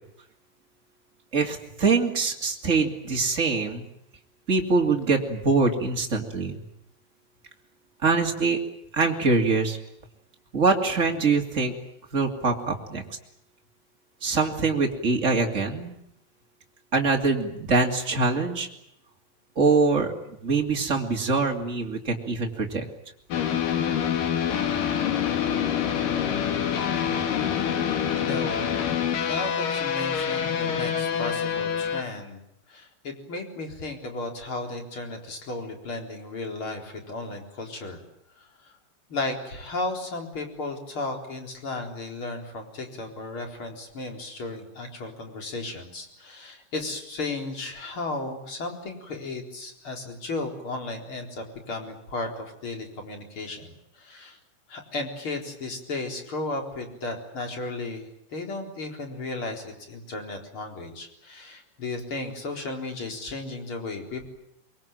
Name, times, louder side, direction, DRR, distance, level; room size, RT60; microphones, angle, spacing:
voice 1, 1.3-3.8 4.5-6.6 8.0-8.6 8.9-9.8 10.5-11.7 12.1-13.0 14.2-16.0 16.9-18.7 19.6-20.1 20.4-22.8, right 4 dB, 25° right, 2 dB, 1.9 m, -24 dB
sound 1, 23.3-32.0, left 8 dB, 55° left, 2.9 m, -26 dB
voice 2, 28.1-28.7 29.3-32.4 32.7-38.0 38.4-38.8 39.1-54.4 54.7-64.3, left 2 dB, 30° left, 3 dB, 4.2 m, -34 dB
24.5 x 23.5 x 9.0 m, 0.78 s
omnidirectional pair, 5.7 m